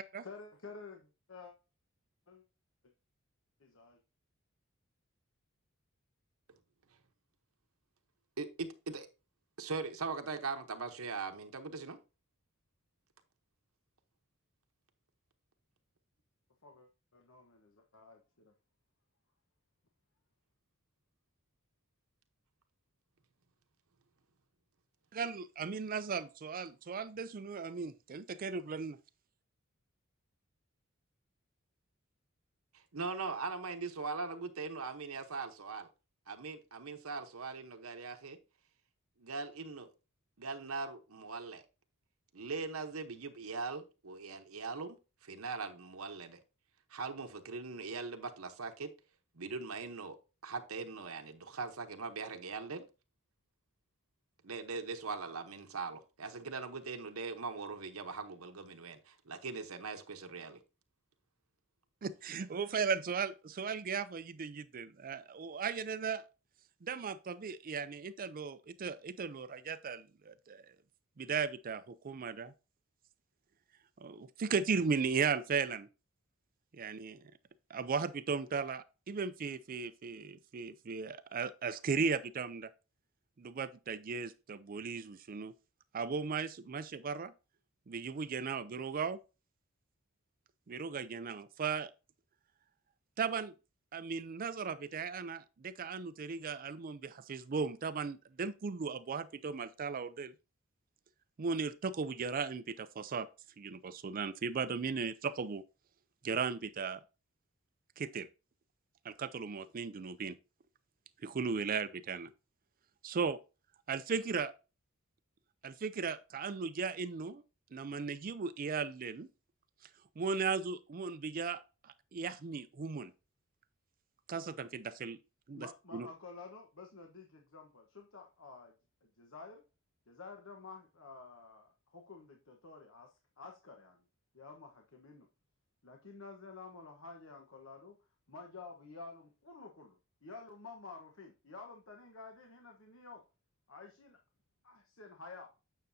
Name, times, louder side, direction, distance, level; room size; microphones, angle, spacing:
voice 1, 0.2-1.5 2.3-2.4 3.6-4.0 16.6-18.5 125.6-129.6 130.1-134.0 134.3-135.3 135.8-138.0 138.3-143.2 143.7-144.2 144.6-145.5, left 4 dB, 70° left, 1.2 m, -51 dB
voice 2, 8.4-9.1 9.6-12.0 32.7-35.9 36.3-38.4 39.2-39.9 40.4-41.6 42.3-46.4 46.9-48.9 49.3-50.2 50.4-52.8 54.4-60.6, right 4 dB, 90° right, 1.0 m, -41 dB
voice 3, 25.1-29.0 62.0-66.2 66.8-70.6 71.2-72.5 74.0-75.9 76.7-77.2 77.7-82.7 83.4-85.5 85.9-87.3 87.9-89.2 90.7-91.9 93.2-93.5 93.9-100.3 101.4-103.3 103.6-105.6 106.2-107.0 108.0-108.3 109.0-110.4 111.2-112.3 113.0-113.4 113.9-114.5 115.6-117.4 117.7-119.3 120.2-123.1 124.3-125.2 125.5-125.7 125.9-126.1, right 5 dB, 40° right, 0.4 m, -36 dB
9.1 x 6.6 x 2.7 m
head